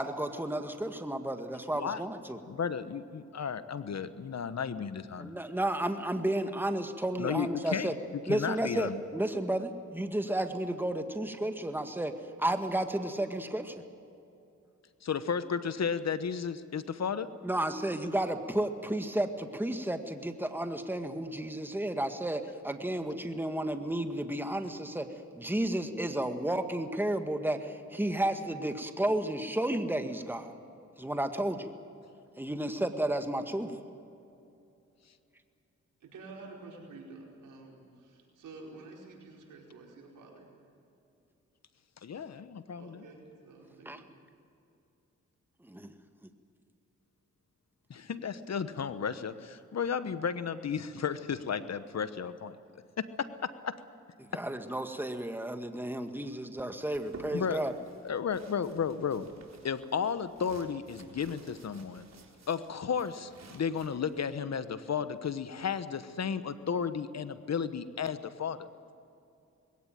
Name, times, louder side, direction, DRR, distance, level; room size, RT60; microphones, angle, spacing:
voice 1, 0.0-2.4 5.2-7.9 8.3-12.1 12.4-13.7 17.4-25.1 25.4-30.5 31.0-31.7 32.4-33.7 43.9-44.0 45.6-45.9 54.2-57.7, right 1 dB, 5° right, 7 dB, 1.8 m, -32 dB
voice 2, 2.5-5.3 7.2-7.9 8.3-9.0 15.0-17.3 42.0-43.0 47.9-52.6 53.0-53.3 53.6-53.7 57.3-57.6 58.0-59.3 59.6-62.1 62.5-68.7, left 6 dB, 60° left, 13 dB, 1.2 m, -33 dB
voice 3, 36.0-40.5 42.8-44.0, right 3 dB, 90° right, -1 dB, 4.9 m, -49 dB
sound 1, 56.9-64.2, right 3 dB, 60° right, 4.0 m, -52 dB
21.0 x 17.0 x 9.1 m, 2.6 s
cardioid pair, 60°, 30 cm